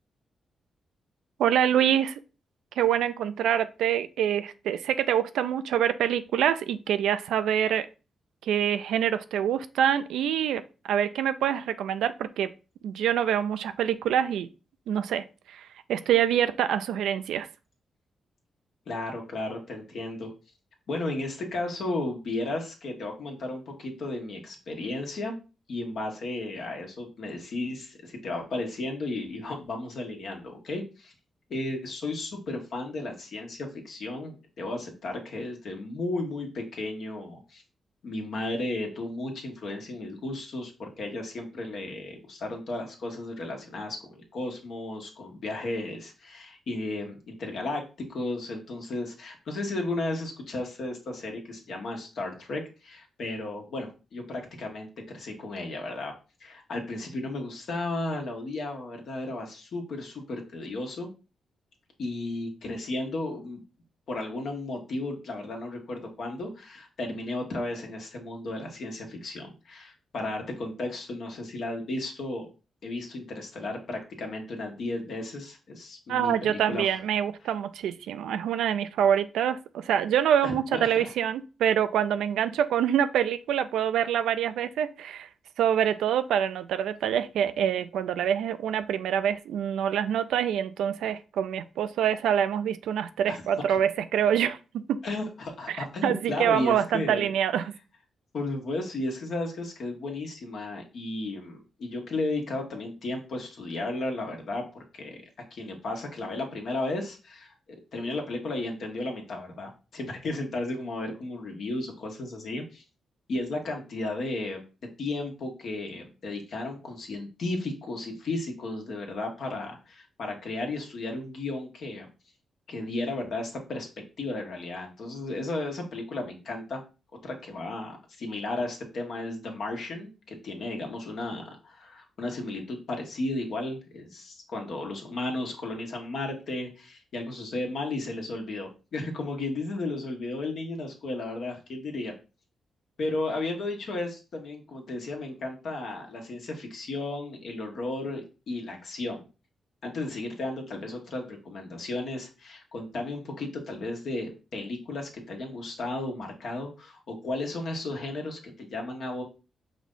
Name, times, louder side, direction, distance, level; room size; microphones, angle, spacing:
voice 1, 1.4-2.2 2.8-7.9 8.4-12.5 12.8-14.5 14.9-17.5 76.1-85.3 85.6-95.0 95.7-97.7, right 9 dB, 85° right, 0.3 m, -26 dB
voice 2, 18.9-20.3 20.9-25.4 25.7-31.1 31.5-37.6 38.0-47.8 48.1-56.1 56.4-61.1 62.0-63.6 64.1-72.5 72.8-76.8 80.4-81.1 93.3-93.4 93.7-93.8 95.0-97.3 98.3-105.2 105.5-112.8 113.3-114.6 115.0-122.1 122.7-123.9 124.2-126.8 127.2-142.1 143.0-149.2 149.8-159.2, left 2 dB, 70° left, 1.2 m, -34 dB
5.0 x 2.7 x 3.7 m
supercardioid pair, 50°, 0 cm